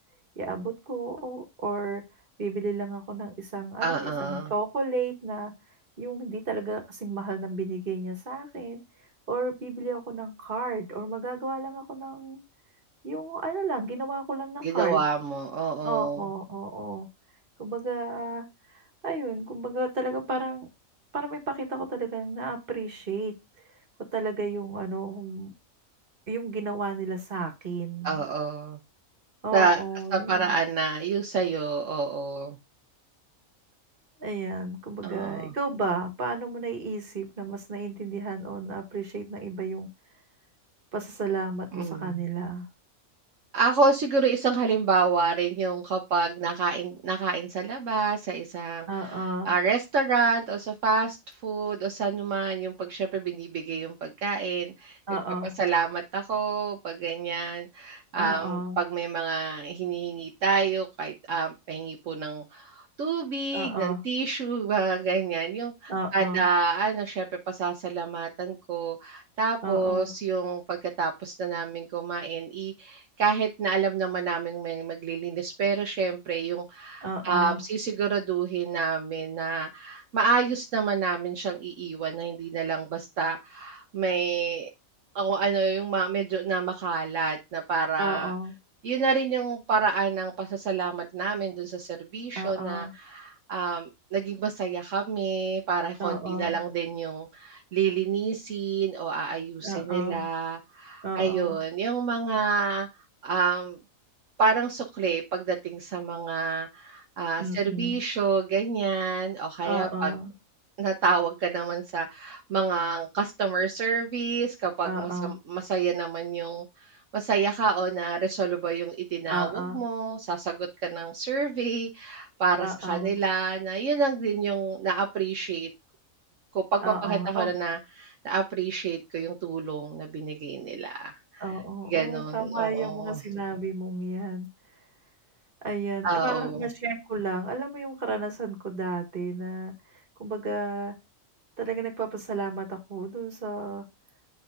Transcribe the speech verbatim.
Iabot ko o or bibili lang ako ng isang ano, isang Oo. chocolate na yung hindi talaga kasing mahal ng binigay niya sa'kin or bibili ako ng card or magagawa lang ako ng yung ano lang, ginawa ko lang na card. Ginawa mo, Oo, oo. oo. Kumbaga ayun, kumbaga talaga parang para maipakita ko talagang na-appreciate ko talaga yung ano, yung ginawa nila sa'kin. Oo. Sa sa Oo, yun. paraan na yung sa'yo, oo. Ayan, kumbaga Oo. ikaw ba, paano mo naiisip na mas naintindihan o na-appreciate ng iba yung pasasalamat mo sa Mm. kanila? Ako siguro isang halimbawa rin yung kapag nakain nakain sa labas, sa isang, ah, Oo. restaurant o sa fast food o saan man yung 'pag siyempre binibigay yung pagkain, Oo. nagpapasalamat ako 'pag ganyan. Um, Oo. 'pag may mga hinihingi tayo kahit, ah, pahingi po ng tubig, ng Oo. tissue, mga ganyan, yung Oo. kada ano siyempre pasasalamatan ko. Oo. Tapos yung pagkatapos na namin kumain, i kahit na alam naman naming may maglilinis pero siyempre yung, ah, Oo. sisiguraduhin namin na maayos naman namin siyang iiwan na hindi na lang basta may o ano yung ma medyo na makalat na para Oo. yun na rin yung paraan ng pasasalamat namin dun sa serbisyo na, Oo. um, naging masaya kami para konti na Oo. lang din yung lilinisin o aayusin Oo. nila. Oo. Ayun, yung mga, um, parang sukli pagdating sa mga, ah, Mm. serbisyo ganyan o kaya 'pag Oo. natawag ka naman sa mga customer service kapag masam Oo. masaya naman yung masaya ka o naresolba yung itinawag Oo. mo, sasagot ka ng survey para sa Oo. kanila na yun lang din yung na-appreciate ko, Oo, pagpapakita ko na tam na na-appreciate ko yung tulong na binigay nila, Oo, oo, gano'n, tama yang mga oo. sinabi mong 'yan. Ayan, ah, Oo. ma-share ko lang, alam mo yung karanasan ko dati na kumbaga talagang nagpapasalamat ako dun sa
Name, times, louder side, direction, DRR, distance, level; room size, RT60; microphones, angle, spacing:
voice 1, 0.3-2.0 2.4-5.5 6.0-8.8 9.3-12.4 13.0-15.0 15.8-17.1 17.6-18.4 19.0-20.7 21.1-23.3 24.1-25.5 26.3-28.2 29.4-30.6 34.2-39.9 40.9-42.7 48.9-49.6 55.1-55.5 58.2-58.8 63.5-64.0 65.9-66.5 69.6-70.1 77.0-77.6 88.0-88.6 92.3-92.9 96.0-96.6 99.6-100.2 101.0-101.6 107.4-108.0 109.6-110.3 114.8-115.3 119.3-119.8 122.6-123.2 126.8-127.5 131.4-134.5 135.6-139.7 140.2-140.9 141.6-143.8, right 3 dB, 40° right, 5 dB, 1.7 m, -32 dB
voice 2, 3.8-4.5 14.6-16.2 28.0-28.8 29.5-29.8 30.1-32.5 35.0-35.5 41.7-42.2 43.5-48.9 49.4-51.2 51.4-55.0 55.6-84.7 85.1-88.3 88.8-102.9 103.2-103.8 104.4-110.1 110.8-116.6 117.1-125.7 126.5-131.4 131.9-133.2 136.0-136.7, right 5 dB, 70° right, 3 dB, 1.3 m, -28 dB
8.2 x 3.9 x 3.7 m, 0.22 s
omnidirectional pair, 1.4 m